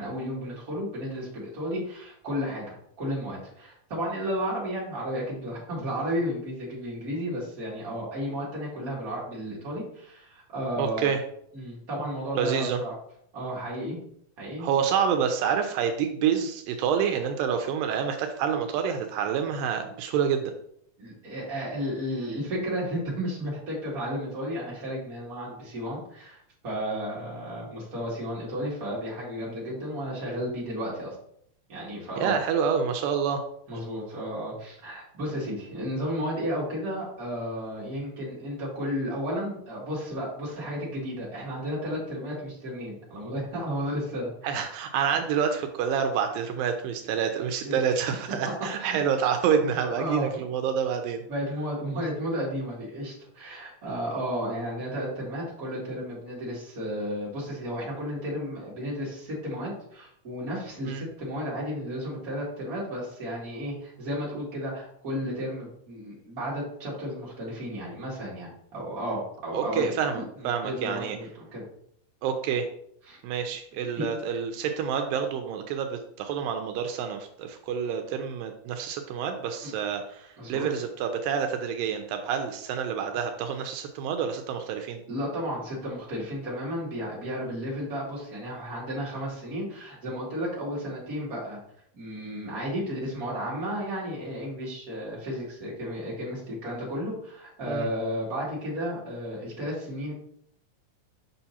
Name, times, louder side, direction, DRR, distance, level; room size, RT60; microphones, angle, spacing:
voice 1, 0.0-11.1 11.5-12.9 13.3-14.0 14.4-14.7 21.0-31.1 31.7-32.3 33.7-44.7 45.1-45.2 47.6-47.8 48.8-49.0 49.4-50.4 51.3-71.6 73.1-73.2 73.9-74.1 79.6-79.7 80.4-80.8 85.1-91.6 91.9-100.1, equal, 30° right, -6 dB, 2.5 m, -33 dB
voice 2, 10.8-11.2 12.4-12.8 14.6-20.5 32.2-33.4 44.4-51.2 60.9-61.0 69.5-71.2 72.2-72.7 73.2-85.0 97.7-97.9, right 7 dB, 85° right, 5 dB, 2.3 m, -28 dB
7.3 x 5.7 x 2.8 m, 0.69 s
omnidirectional pair, 4.0 m